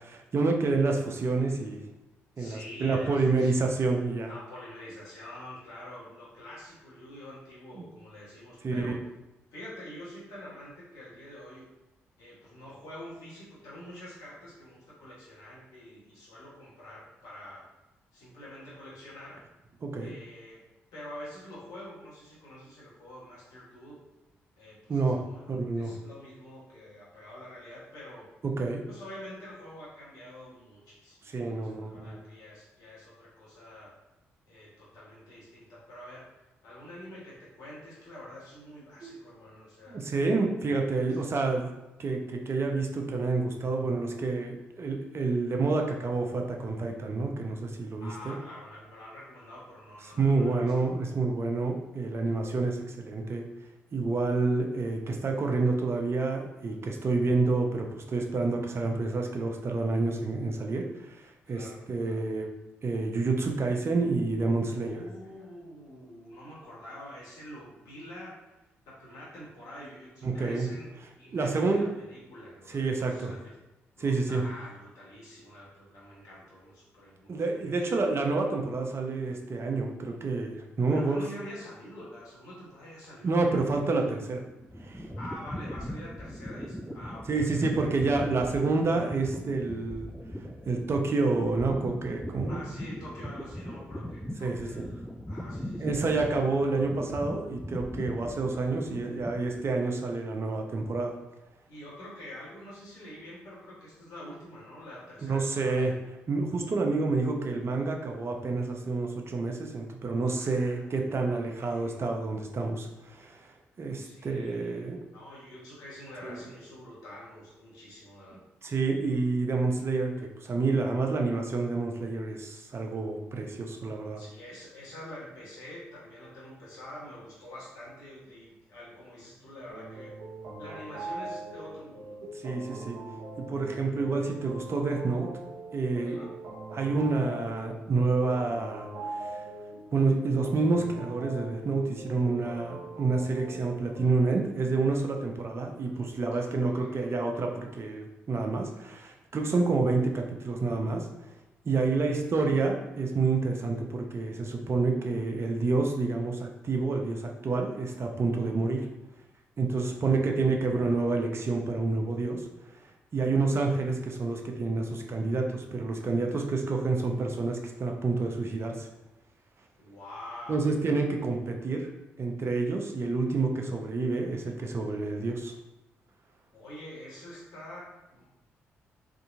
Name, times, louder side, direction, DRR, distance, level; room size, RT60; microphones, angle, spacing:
voice 1, 0.1-1.8 2.4-4.3 7.8-7.9 8.6-8.9 19.8-20.1 24.9-26.0 28.4-28.8 31.2-32.2 39.0-39.1 39.9-41.7 42.0-48.4 50.0-53.5 53.9-62.5 62.8-65.0 70.2-70.7 71.3-72.0 72.7-73.3 74.0-74.4 77.3-81.2 83.2-84.4 84.8-85.1 87.3-90.1 90.7-92.6 94.4-94.7 95.8-101.2 105.2-105.9 106.3-113.5 113.8-115.0 116.2-116.4 118.6-124.2 132.3-133.0 133.4-135.3 135.7-136.2 136.7-139.4 139.9-151.1 151.6-158.9 159.6-162.5 163.1-168.9 170.5-171.9 172.2-175.6, right 3 dB, 45° right, 3 dB, 0.6 m, -28 dB
voice 2, 2.4-3.6 4.2-9.0 9.5-11.7 12.2-17.7 18.1-19.4 20.0-20.6 20.9-24.0 24.6-28.3 28.9-33.9 34.5-36.3 36.6-40.0 40.9-41.2 48.0-50.7 61.5-62.2 64.7-68.4 68.8-73.5 74.0-77.9 80.9-83.6 85.2-87.9 92.5-95.0 95.3-95.9 101.7-106.0 110.4-110.9 111.4-112.0 114.0-118.4 124.2-130.1 130.6-132.2 136.0-136.3 146.7-147.1 152.0-152.2 159.8-159.9 169.8-170.7 176.5-178.2, left 1 dB, 70° left, -7 dB, 1.5 m, -46 dB
sound 1, 84.5-99.8, equal, 5° left, 0.4 m, -39 dB
sound 2, 129.7-144.2, right 2 dB, 70° right, 0.8 m, -42 dB
3.7 x 2.7 x 2.6 m, 0.99 s
hypercardioid pair, 45°, 6 cm